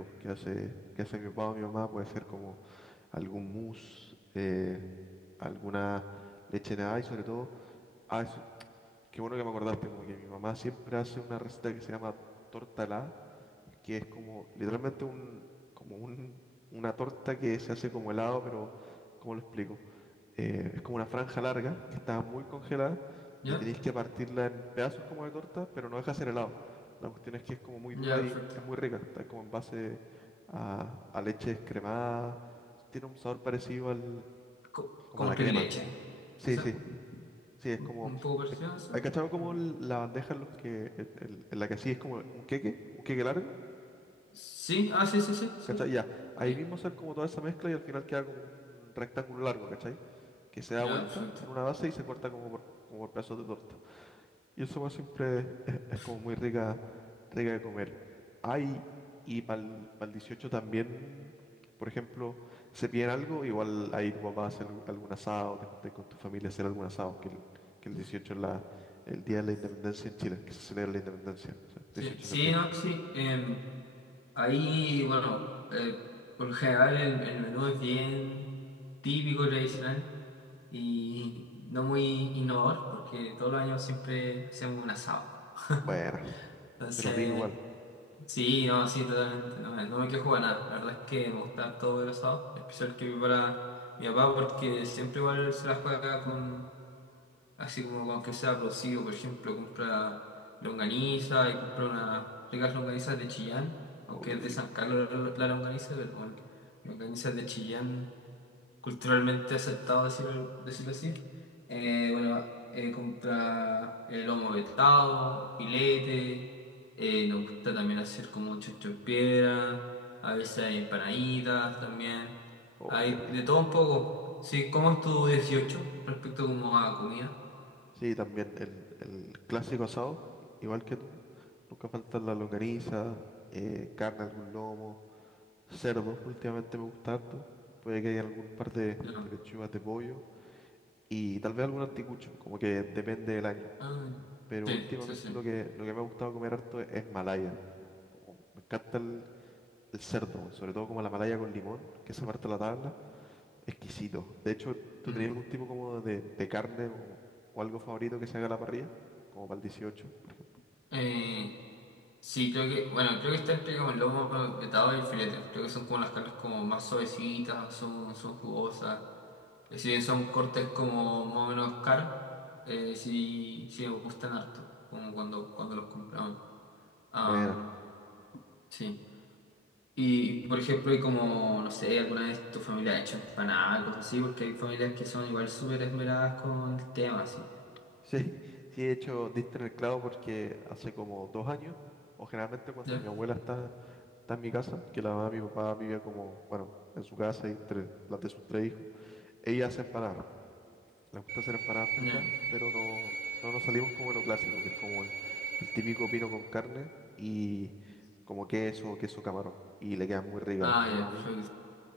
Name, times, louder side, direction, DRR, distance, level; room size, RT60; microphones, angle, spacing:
voice 1, 0.0-4.8 5.4-7.8 8.1-8.4 9.1-12.1 12.5-13.1 13.8-15.4 15.8-16.4 16.7-20.1 20.4-23.0 23.6-26.5 27.0-32.4 32.9-34.2 35.1-35.6 36.4-36.8 37.6-38.1 38.9-42.7 43.1-43.5 45.8-50.0 50.5-52.6 52.9-54.2 54.6-56.8 57.3-57.9 58.4-58.8 59.3-61.3 61.8-67.4 67.8-71.5 71.9-72.5 85.8-86.4 87.0-87.5 104.1-104.7 122.8-123.3 128.0-130.2 130.6-131.5 131.8-133.2 133.5-135.3 135.7-137.5 137.8-140.7 141.1-144.0 144.5-147.9 148.2-148.4 148.7-149.2 149.9-153.4 153.8-154.8 155.0-157.2 157.5-158.9 159.3-159.9 160.2-160.4 177.2-177.6 188.0-191.7 192.2-194.0 194.3-196.7 196.9-200.2 201.1-203.1 203.4-206.9 207.2-208.0 208.3-209.5 209.8-211.5, equal, ahead, 6 dB, 0.9 m, -37 dB
voice 2, 27.9-28.4 34.7-34.9 35.2-35.9 36.5-36.7 37.8-39.0 44.3-45.8 46.4-46.6 50.8-51.3 67.9-68.0 72.0-73.6 74.4-76.0 76.4-78.6 79.0-80.1 80.7-85.3 85.5-85.9 86.8-87.5 88.3-93.6 94.0-96.7 97.6-100.2 100.6-103.8 104.1-106.3 106.8-108.1 108.8-111.2 111.7-116.4 117.0-119.8 120.2-122.4 122.9-124.1 124.4-127.3 139.0-139.3 143.8-144.2 144.7-145.4 155.1-155.3 160.9-161.5 162.2-169.0 169.7-172.1 172.6-176.4 177.1-177.7 178.7-179.0 180.0-187.5 192.9-193.0 202.0-202.3 210.6-211.5, left 2 dB, 75° left, 7 dB, 1.5 m, -31 dB
sound 1, 201.3-206.3, right 6 dB, 45° right, 1.8 m, -36 dB
27.5 x 23.0 x 8.6 m, 2.7 s
head